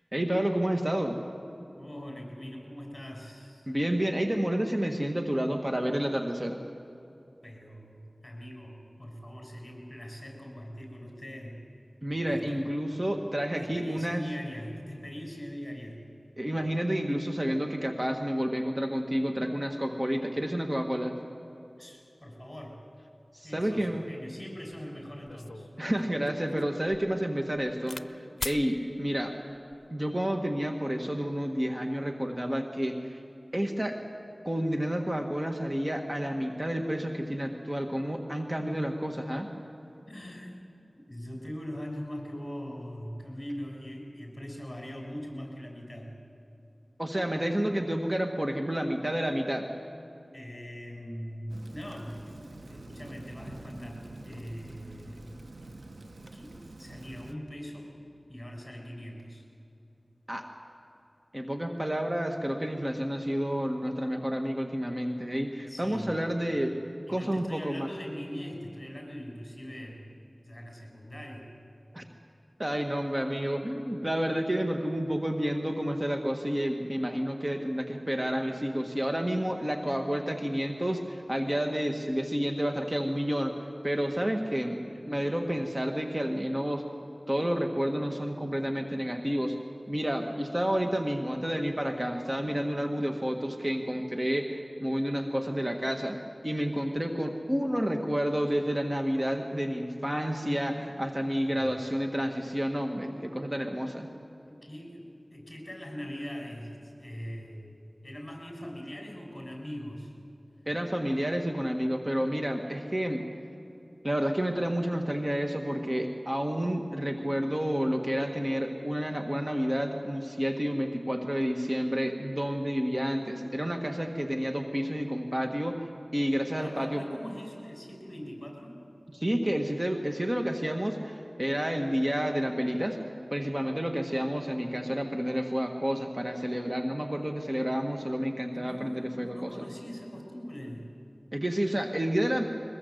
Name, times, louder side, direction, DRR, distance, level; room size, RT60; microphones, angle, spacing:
voice 1, 0.1-1.2 3.7-6.6 12.0-14.2 16.4-21.1 23.3-24.0 25.8-29.3 29.9-33.2 33.5-34.0 34.4-39.6 47.0-49.6 60.3-60.4 61.3-66.7 67.1-67.9 71.9-72.0 72.6-83.5 83.8-86.8 87.3-89.6 89.9-104.1 110.6-113.3 114.0-127.0 129.1-133.0 133.3-139.7 141.3-142.4, equal, 30° right, 3 dB, 1.6 m, -30 dB
voice 2, 1.8-3.7 7.4-11.6 12.3-12.6 13.6-16.0 19.4-19.5 21.8-22.8 23.4-25.7 40.1-40.6 41.1-46.1 50.3-55.2 56.3-56.5 56.8-57.9 58.3-59.4 65.7-66.1 67.1-70.2 70.4-71.5 84.9-85.6 101.5-101.9 104.5-110.1 126.6-128.8 138.5-140.9, equal, 25° left, 1 dB, 5.9 m, -42 dB
sound 1, 24.7-24.8 25.3-28.1 28.4-28.6 29.5-29.9, left 3 dB, 85° left, 0.5 m, -41 dB
Rain, 51.5-57.3, right 2 dB, 90° right, 1.0 m, -46 dB
22.0 x 21.0 x 8.1 m, 2.7 s
wide cardioid pair, 40°, 0 cm